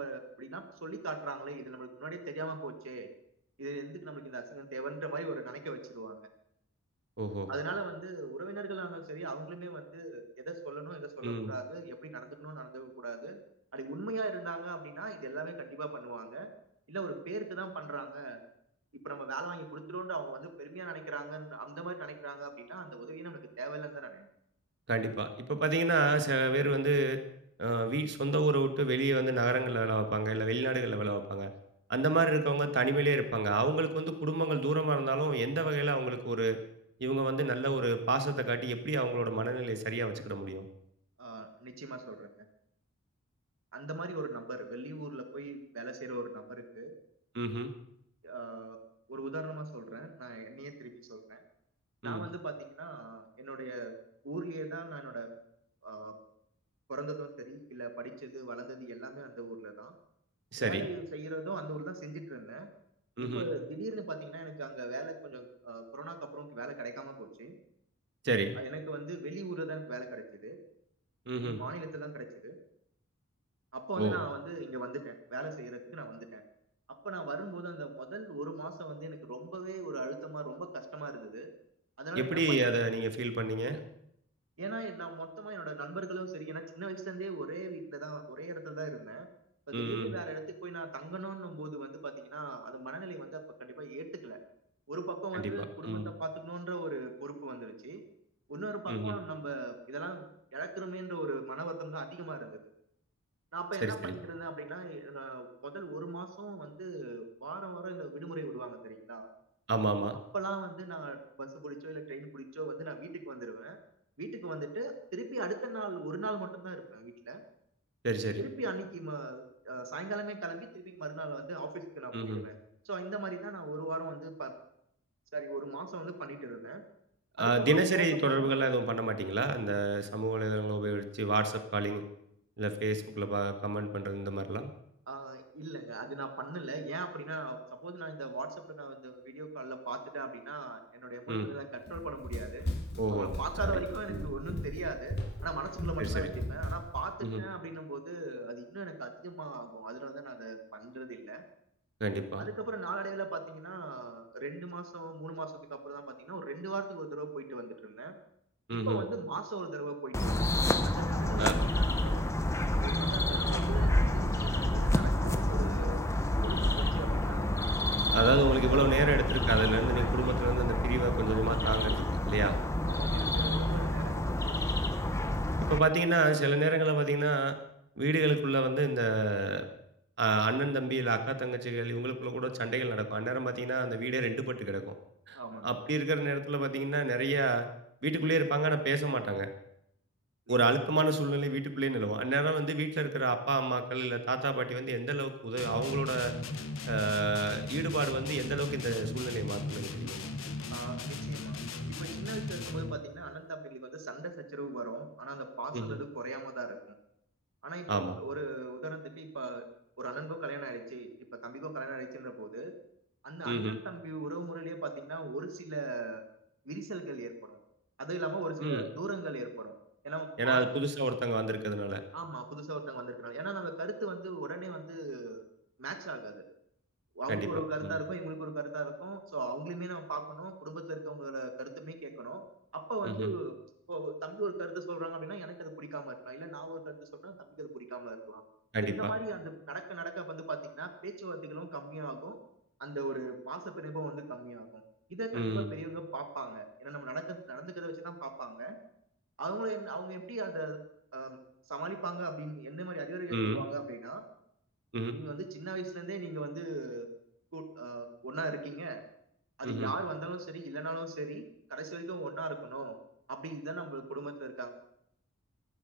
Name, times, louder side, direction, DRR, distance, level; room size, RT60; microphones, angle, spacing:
voice 1, 0.0-3.1 3.6-6.3 7.5-13.4 13.7-16.5 16.9-18.4 19.0-24.3 41.2-42.4 43.7-46.9 48.2-48.8 49.1-51.4 52.0-54.0 54.2-55.3 55.8-56.1 56.9-59.9 60.6-62.7 63.2-67.6 68.5-70.6 71.3-72.6 73.7-76.4 76.9-81.5 82.0-82.8 84.6-89.3 89.7-94.4 94.9-98.0 98.5-100.3 100.5-102.6 103.5-109.3 110.3-113.8 114.2-117.4 118.4-122.5 122.8-124.5 125.3-126.8 127.4-128.5 135.1-142.7 143.1-145.2 145.4-151.4 152.4-158.2 158.7-162.2 162.7-166.0 166.4-167.6 168.7-169.0 172.8-174.6 185.3-185.7 190.5-190.6 200.7-201.6 201.9-207.0 207.6-209.7 210.0-212.7 213.2-216.2 216.6-217.6 218.0-219.7 220.0-220.7 222.1-225.4 225.8-226.4 227.1-232.4 232.7-233.5 233.9-238.4 238.8-242.4 242.8-244.8 245.1-248.8 249.4-250.8 251.1-251.4 251.7-254.2 255.1-257.1 257.5-259.0 259.6-263.0 263.3-264.7, right 3 dB, 80° right, 8 dB, 1.6 m, -39 dB
voice 2, 7.2-7.5 11.2-11.5 24.9-27.2 27.6-31.5 31.9-36.6 37.0-40.7 47.3-47.7 52.0-52.2 60.5-60.8 63.2-63.5 68.2-68.6 71.3-71.6 74.0-74.2 82.1-83.8 89.7-90.1 95.3-95.4 95.8-96.1 98.9-99.2 103.8-104.1 109.7-110.2 118.0-118.4 122.1-122.4 127.4-132.0 132.6-134.7 141.3-141.5 143.0-143.3 144.1-144.2 146.0-146.3 147.2-147.4 152.0-152.4 158.7-159.0 161.4-161.5 168.1-172.6 175.6-177.6 178.0-179.7 180.2-184.9 185.3-187.7 188.0-189.5 190.5-196.3 196.9-200.2 205.7-206.0 207.9-208.1 213.4-213.8 218.6-218.8 220.4-222.0 227.3-227.5 227.8-227.9 233.0-233.3 238.7-239.1 245.3-245.7 253.3-253.6 254.9-255.1 259.6-259.9, right 3 dB, 55° right, 9 dB, 1.4 m, -30 dB
Run, 141.9-147.1, left 1 dB, 50° left, 2.2 m, -37 dB
sound 1, 160.1-175.8, left 1 dB, 15° left, 0.7 m, -29 dB
sound 2, 195.6-203.1, left 3 dB, 75° left, 1.3 m, -38 dB
14.0 x 11.5 x 6.5 m, 0.72 s
head